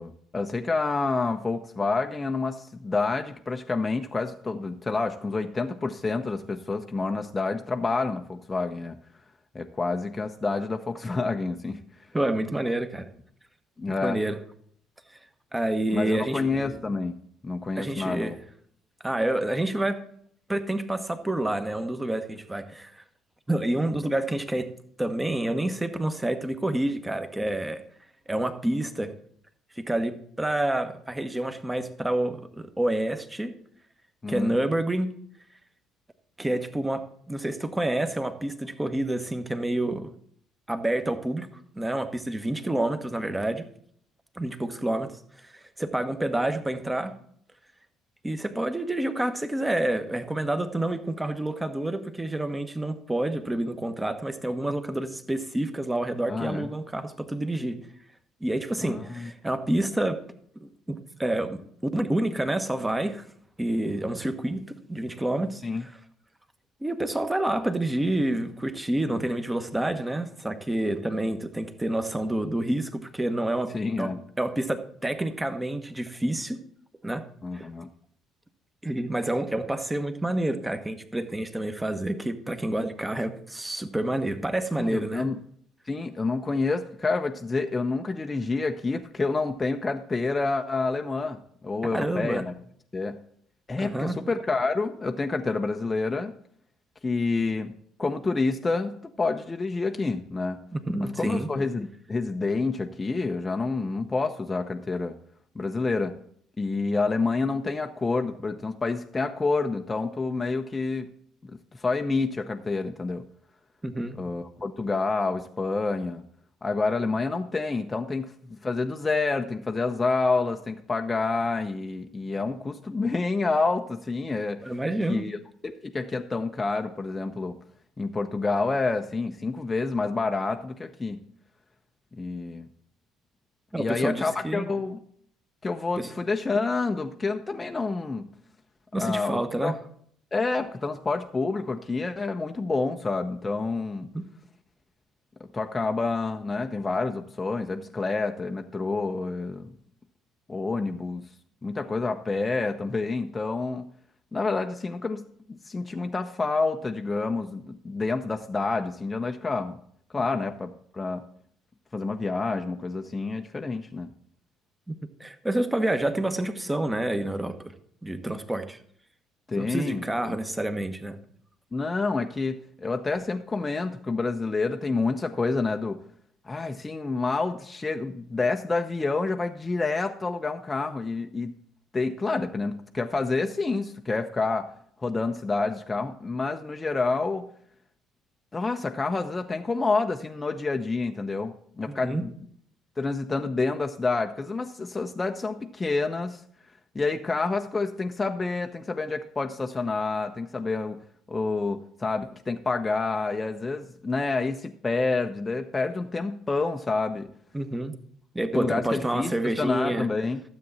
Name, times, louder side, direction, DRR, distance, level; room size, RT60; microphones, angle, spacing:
voice 1, 0.0-9.0 9.5-11.8 13.8-14.2 15.9-17.2 17.4-18.4 34.2-34.5 56.3-56.7 58.8-59.3 65.6-65.8 73.7-74.2 77.4-77.9 84.8-85.4 85.9-92.5 92.9-93.2 93.7-96.3 97.0-97.7 98.0-100.6 101.0-105.1 105.6-106.2 106.6-111.1 111.5-113.2 114.1-116.2 116.6-124.6 125.1-127.6 128.0-131.2 132.1-132.7 133.7-135.0 135.6-138.3 139.0-139.7 140.3-144.1 145.5-149.7 150.5-151.2 151.6-153.9 154.3-155.2 155.5-159.8 160.1-161.2 161.9-164.1 169.5-170.3 171.7-176.0 176.5-181.5 181.9-184.7 185.0-187.5 188.5-192.3 193.0-196.4 196.9-201.0 201.3-207.3 208.5-210.4, left 3 dB, 25° left, 4 dB, 0.7 m, -28 dB
voice 2, 12.1-13.1 13.9-14.4 15.1-15.2 15.5-16.4 17.8-18.4 19.0-20.0 20.5-23.0 23.5-24.7 25.0-27.8 28.3-29.1 29.8-33.5 34.3-35.1 36.4-40.1 40.7-41.5 41.7-43.6 44.4-45.1 45.4-45.5 45.8-47.1 48.2-57.8 58.4-60.2 60.6-61.6 61.9-63.3 63.6-65.9 66.8-74.1 74.4-76.6 77.0-77.2 77.5-77.7 78.8-85.3 91.9-92.4 93.8-94.2 100.7-101.5 113.8-114.2 124.6-125.2 133.7-134.7 136.0-136.1 138.9-139.7 144.1-144.2 164.9-165.0 165.2-167.7 168.0-168.8 169.6-171.2 191.9-192.2 207.5-207.9 208.3-210.1, right 1 dB, 10° right, 8 dB, 1.2 m, -28 dB
13.0 x 7.6 x 4.2 m, 0.63 s
hypercardioid pair, 50°, 0 cm